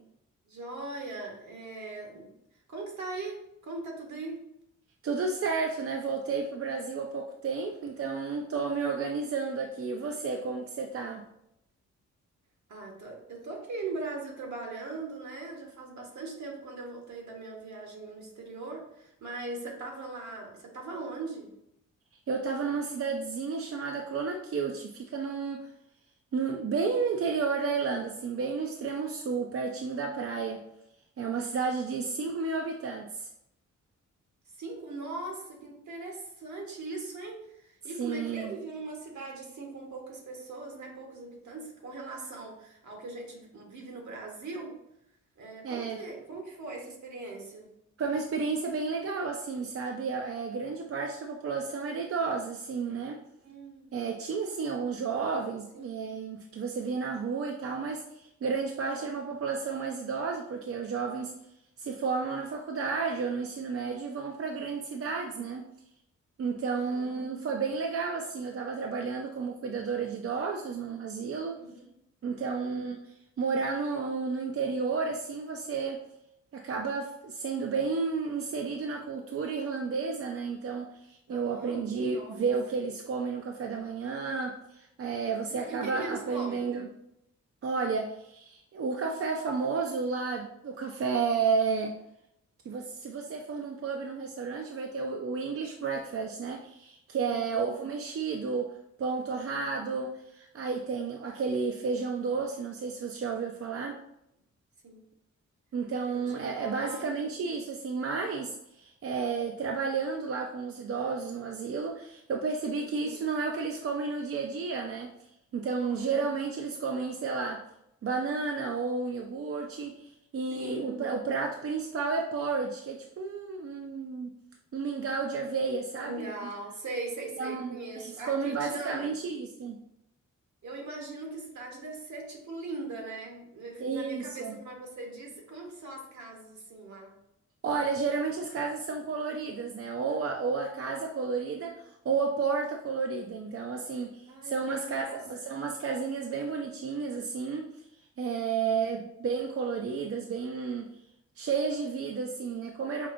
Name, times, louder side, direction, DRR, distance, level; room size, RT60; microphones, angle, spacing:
voice 1, 0.4-2.3 2.7-4.5 12.7-21.5 31.7-32.0 34.6-44.8 45.4-47.7 53.4-53.9 55.7-55.8 58.9-59.1 66.7-67.3 71.6-71.9 72.5-72.8 81.3-81.8 82.1-82.5 85.4-86.7 97.2-97.6 104.8-105.0 106.1-107.1 112.7-112.9 115.8-116.1 120.5-120.9 125.9-129.1 130.6-137.1 144.3-145.2, right 3 dB, 70° right, 1 dB, 1.1 m, -40 dB
voice 2, 5.0-11.3 22.3-25.7 26.3-30.6 31.2-33.3 38.0-38.5 45.6-46.0 48.0-53.2 53.9-61.3 61.8-65.6 66.4-71.6 72.2-73.1 73.4-76.0 76.5-86.9 87.6-91.9 92.7-98.7 99.0-104.0 105.7-115.1 115.5-117.6 118.0-124.3 124.7-126.3 127.4-127.8 128.0-129.8 133.8-134.6 137.6-147.7 148.2-150.9 151.4-153.1, right 5 dB, 50° right, 3 dB, 0.4 m, -32 dB
5.1 x 2.5 x 2.5 m, 0.79 s
cardioid pair, 75°, 30 cm